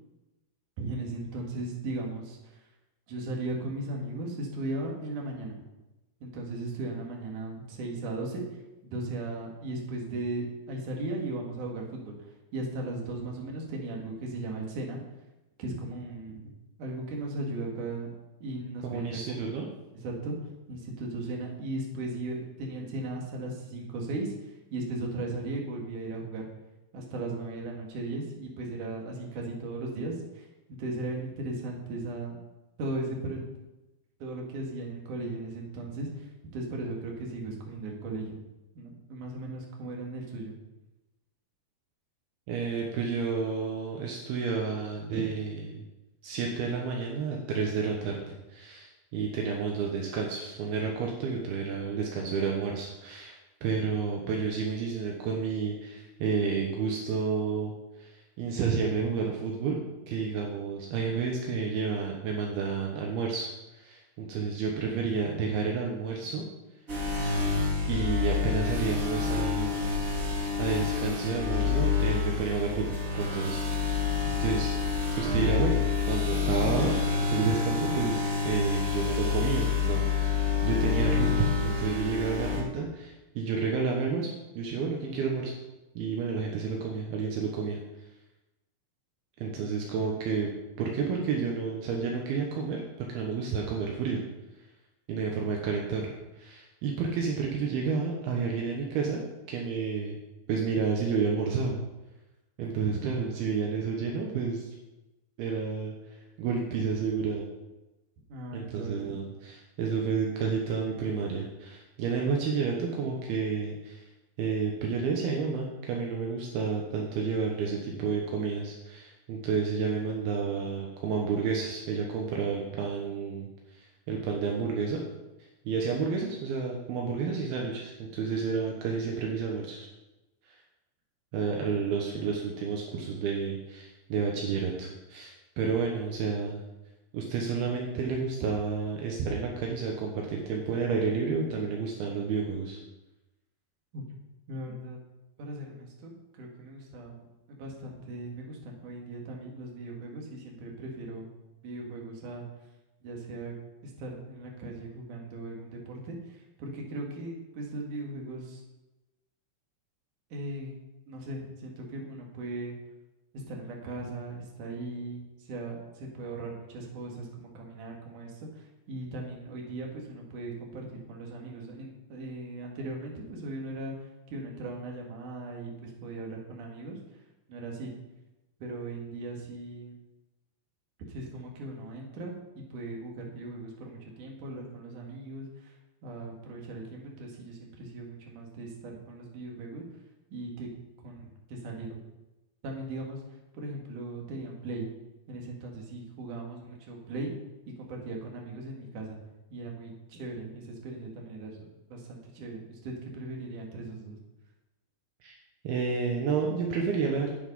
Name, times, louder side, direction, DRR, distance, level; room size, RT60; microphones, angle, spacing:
voice 1, 0.8-2.6 3.1-5.6 6.2-8.4 8.8-15.0 15.6-16.5 16.8-18.1 18.4-19.2 19.9-20.4 20.7-26.5 26.9-30.5 30.8-32.4 32.8-33.4 34.2-38.4 38.7-40.6 45.1-45.2 89.5-90.2 108.3-109.2 143.9-144.0 144.5-145.0 145.4-151.3 151.6-152.4 153.0-153.5 153.8-158.6 160.3-160.7 161.1-162.8 163.3-173.9 174.3-177.0 177.5-177.9 178.6-180.0 181.0-185.7 186.0-189.8 190.3-190.7 191.0-192.0 192.6-193.2 193.5-194.9 195.3-197.3 197.8-199.2 199.5-204.2, right 2 dB, 60° right, -1 dB, 3.1 m, -37 dB
voice 2, 18.8-19.7 42.5-45.8 46.2-59.8 60.1-66.5 67.9-70.0 70.6-74.7 75.2-77.0 77.3-78.2 78.4-80.1 80.6-85.5 86.0-87.8 89.4-90.5 90.8-94.2 95.1-99.2 99.5-100.2 100.5-101.8 102.6-104.7 105.4-107.5 108.5-114.0 114.4-125.0 125.7-129.9 130.5-130.6 131.3-136.6 137.1-142.8 205.2-205.4 205.6-207.3, right 5 dB, 75° right, 0 dB, 3.0 m, -30 dB
Strange machine, 66.9-82.6, left 5 dB, 30° right, 1.7 m, -28 dB
9.7 x 8.0 x 5.4 m, 1.0 s
omnidirectional pair, 4.5 m